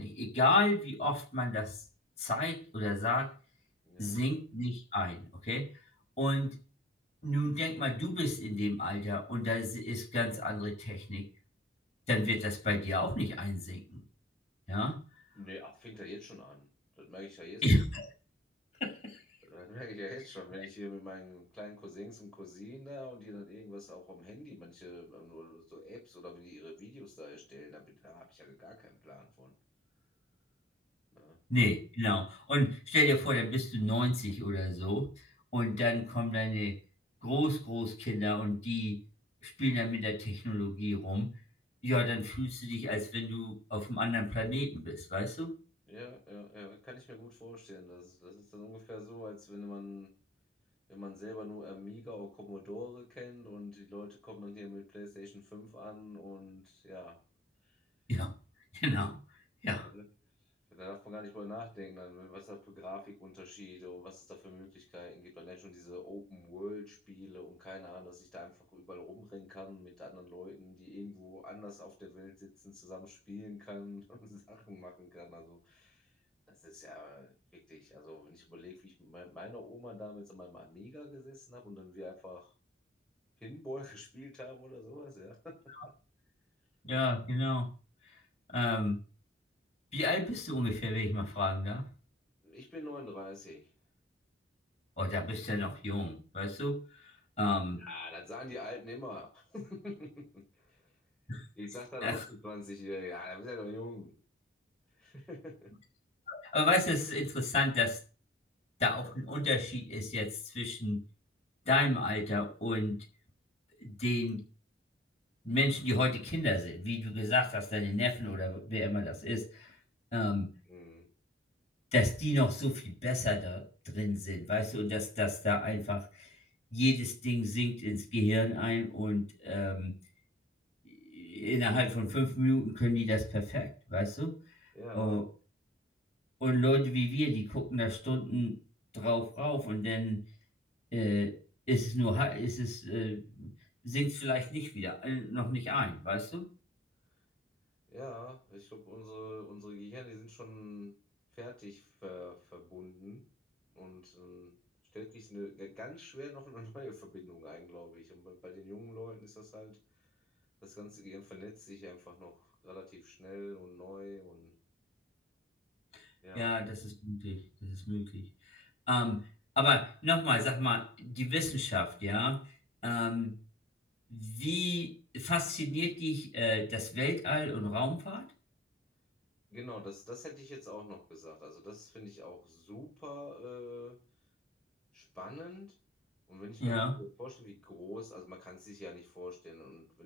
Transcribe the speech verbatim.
Egal wie oft man das zeigt oder sagt, Ja. sinkt nicht ein, okay? Und nun denk mal, du bist in dem Alter und das ist ganz andere Technik, dann wird das bei dir auch nicht einsinken, ja? Ne, ach, fängt ja jetzt schon an. Das merke ich ja jetzt schon. Das merke ich ja jetzt schon, wenn ich hier mit meinen kleinen Cousins und Cousinen da und die dann irgendwas auch am Handy manche ähm, oder so Apps oder wie die ihre Videos da erstellen, da bin da habe ich ja gar keinen Plan von. Ne? Ne, genau. Und stell dir vor, dann bist du neunzig oder so und dann kommen deine Groß-Großkinder und die spielen dann mit der Technologie rum. Ja, dann fühlst du dich, als wenn du auf'm anderen Planeten bist, weißt du? Ja, ja, ja, kann ich mir gut vorstellen. Das das ist dann ungefähr so, als wenn man wenn man selber nur Amiga oder Commodore kennt und die Leute kommen dann hier mit PlayStation fünf an und ja. Ja, genau, ja. Ne? Da darf man gar nicht drüber nachdenken dann, was da für Grafikunterschiede und was es da für Möglichkeiten gibt. Allein schon diese Open-World-Spiele und keine Ahnung, dass ich da einfach überall rumrennen kann mit anderen Leuten, die irgendwo anders auf der Welt sitzen, zusammen spielen kann und Sachen machen kann. Also, das ist ja wirklich also, wenn ich überlege, wie ich mit mei meiner Oma damals an meinem Amiga gesessen habe und dann wir einfach Pinball gespielt haben oder so was, ja. Ja, genau. Ähm, wie alt bist du ungefähr, wenn ich mal fragen darf? Ich bin neununddreißig. Oh, da bist du ja noch jung, weißt du? Ähm Ja, das sagen die Alten immer. Ich sage dann auch zu Zwanzigjährigen: „Ja, du bist ja noch jung.“ Aber weißt du, es ist interessant, dass da auch 'n Unterschied ist jetzt zwischen deinem Alter und den Menschen, die heute Kinder sind, wie du gesagt hast, deine Neffen oder wer immer das ist, ähm Mhm. dass die noch so viel besser da drin sind, weißt du? Und dass dass da einfach jedes Ding sinkt ins Gehirn ein und, ähm, innerhalb von fünf Minuten können die das perfekt, weißt du? Ja. Äh, und Leute wie wir, die gucken da Stunden drauf rauf und dann, äh, ist es nur ha ist es, äh sinkt's vielleicht nicht wieder äh, noch nicht ein, weißt du? Ja, ich glaube, unsere unsere Gehirne, die sind schon fertig ver verbunden und, ähm, stellt sich 'ne g ganz schwer noch 'ne neue Verbindung ein, glaube ich. Und bei bei den jungen Leuten ist das halt das ganze Gehirn vernetzt sich einfach noch relativ schnell und neu und ja. Ja, das ist möglich, das ist möglich. Ähm, aber noch mal, sag mal, die Wissenschaft, ja, ähm, wie fasziniert dich, äh, das Weltall und Raumfahrt? Genau, das das hätte ich jetzt auch noch gesagt. Also, das finde ich auch super, äh, spannend. Und wenn ich mir Ja. vorstelle, wie groß also, man kann's sich ja nicht vorstellen und wenn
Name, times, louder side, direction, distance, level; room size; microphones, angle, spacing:
voice 1, 0.0-1.8 2.2-3.3 4.0-5.7 6.2-6.6 7.2-11.3 12.1-14.0 14.7-15.0 17.6-18.1 18.8-19.2 31.5-35.1 35.5-36.8 37.2-39.0 39.4-41.3 41.8-45.6 58.1-58.3 58.7-59.2 59.6-59.9 85.8-85.9 86.9-87.7 88.5-89.0 89.9-91.9 95.0-96.8 97.4-97.8 101.3-101.4 102.0-102.2 106.3-108.0 108.8-111.0 111.7-113.0 113.8-114.4 115.4-119.7 120.1-120.5 121.9-126.3 126.7-129.9 130.9-134.4 134.9-135.3 136.4-138.6 138.9-140.2 140.9-141.3 141.7-143.5 143.8-146.5 166.3-168.2 168.5-168.6 168.9-169.2 169.6-172.4 172.8-173.3 174.1-178.3 186.6-186.9, left 1 dB, 35° left, 5.6 m, -32 dB
voice 2, 3.8-4.2 6.3-6.5 15.3-16.7 17.0-17.7 19.5-29.5 31.1-31.4 45.9-50.1 50.9-57.2 59.8-60.0 60.7-76.1 76.5-82.5 83.4-85.6 92.4-93.7 97.8-100.9 101.6-104.2 105.0-105.7 120.7-121.1 134.7-135.2 147.9-150.9 151.3-153.3 153.8-154.6 154.9-159.8 160.6-164.5 166.2-166.5 179.5-184.0 184.9-185.7 186.3-190.0, left 2 dB, 5° left, 4.1 m, -47 dB
12.5 x 6.3 x 9.3 m
head